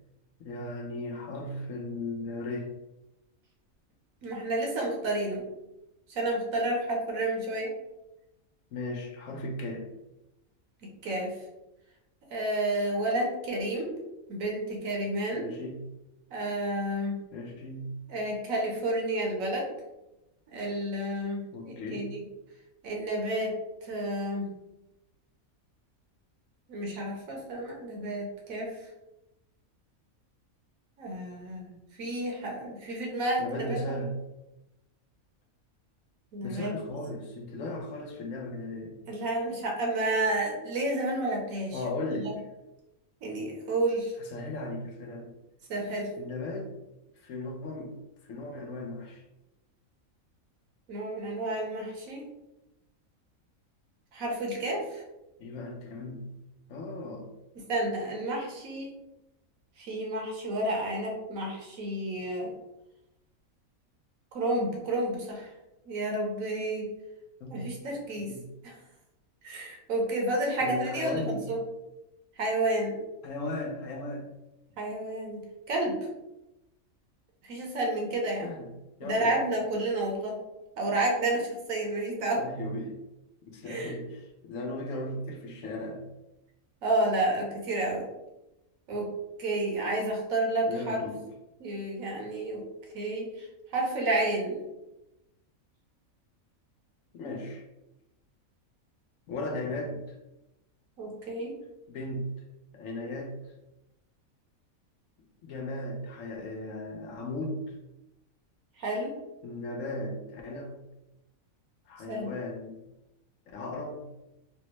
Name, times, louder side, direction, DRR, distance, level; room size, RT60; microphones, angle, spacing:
voice 1, 0.4-2.7 8.7-9.9 15.3-15.8 17.3-17.9 21.5-22.0 33.4-34.1 36.4-39.0 41.7-42.3 44.2-45.3 46.2-46.7 47.2-47.9 48.2-49.2 55.4-56.2 56.7-57.3 67.4-67.7 68.2-68.4 70.6-71.4 73.2-74.3 78.4-78.7 79.0-79.4 82.3-83.0 83.5-86.0 90.7-91.2 97.1-97.6 99.3-100.2 101.9-102.3 102.7-103.5 105.4-107.6 109.4-110.7 111.9-112.8 113.5-114.0, left 2 dB, 70° left, 1 dB, 0.9 m, -36 dB
voice 2, 4.2-5.4 6.1-7.7 10.8-11.4 12.3-13.9 14.3-15.5 16.3-17.2 18.1-19.7 20.5-22.2 22.8-24.5 26.7-28.7 31.0-33.8 36.3-36.7 39.1-41.8 42.1-42.4 43.2-44.1 45.7-46.1 50.9-52.3 54.1-55.0 57.6-58.9 59.8-62.5 64.3-65.5 65.9-66.9 67.5-68.3 68.6-68.7 69.4-71.6 72.4-73.0 74.8-76.0 77.4-78.5 79.0-80.4 80.8-82.4 83.7-83.9 86.8-88.0 88.9-89.1 89.4-91.0 91.6-92.6 92.9-94.6 101.0-101.6 108.8-109.2 112.1-112.3, right 1 dB, 75° right, 0 dB, 1.2 m, -30 dB
3.4 x 2.0 x 2.9 m, 0.95 s
omnidirectional pair, 1.5 m